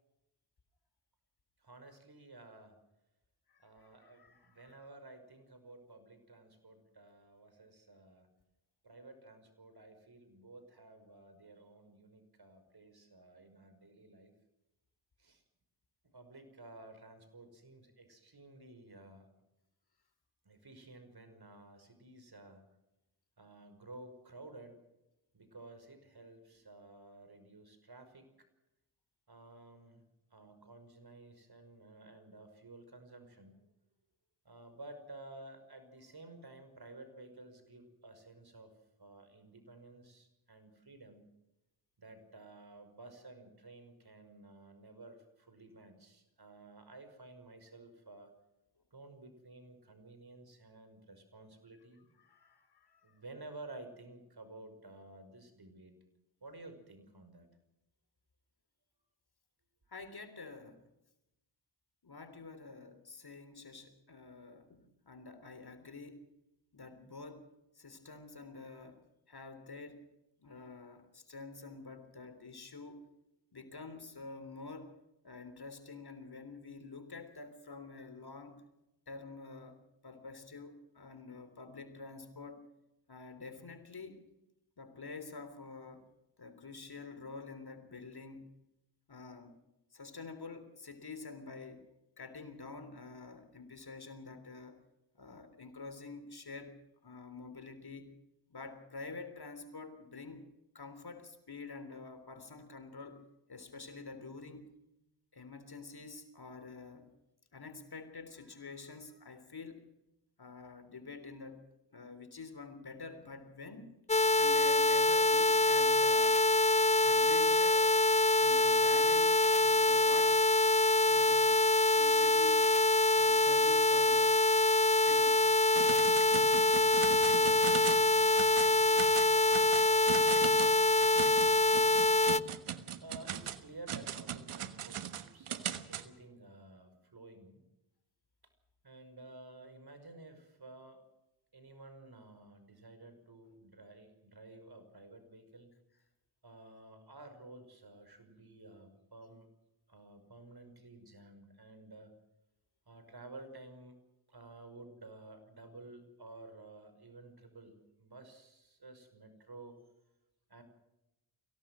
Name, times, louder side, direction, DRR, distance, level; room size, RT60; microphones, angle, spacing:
voice 1, 1.6-2.8 3.6-8.3 8.8-14.3 15.2-15.4 16.1-19.3 20.5-22.6 23.4-24.8 25.3-28.5 29.3-33.6 34.5-38.7 39.0-41.3 42.0-48.3 48.9-52.1 53.0-55.9 56.4-57.5 126.3-132.2 133.0-137.7 138.8-141.0 141.5-145.7 146.4-149.5 149.9-152.1 152.9-154.0 154.3-159.8 160.5-160.6, right 2 dB, 50° right, 9 dB, 5.6 m, -53 dB
voice 2, 3.5-4.8 52.2-53.1 59.9-60.8 62.0-66.3 66.7-67.5 67.7-69.0 69.3-70.1 70.4-73.1 73.5-74.9 75.2-78.7 79.1-82.7 83.1-84.3 84.8-86.0 86.4-88.5 89.1-89.6 89.9-91.9 92.2-94.8 95.1-96.8 97.0-98.1 98.5-100.5 100.7-104.7 105.3-107.1 107.5-109.8 110.4-111.6 111.9-113.9 114.4-116.4 117.0-117.9 118.4-120.4 121.0-122.7 123.2-124.5 125.0-125.6, left 4 dB, 50° left, 11 dB, 3.6 m, -48 dB
sound 1, 114.1-132.4, left 2 dB, 15° left, 0.6 m, -25 dB
sound 2, 125.8-128.1 128.4-128.7 129.0-136.0, right 9 dB, 85° right, 1.4 m, -39 dB
24.0 x 17.5 x 6.2 m, 0.91 s
cardioid pair, 45°, 49 cm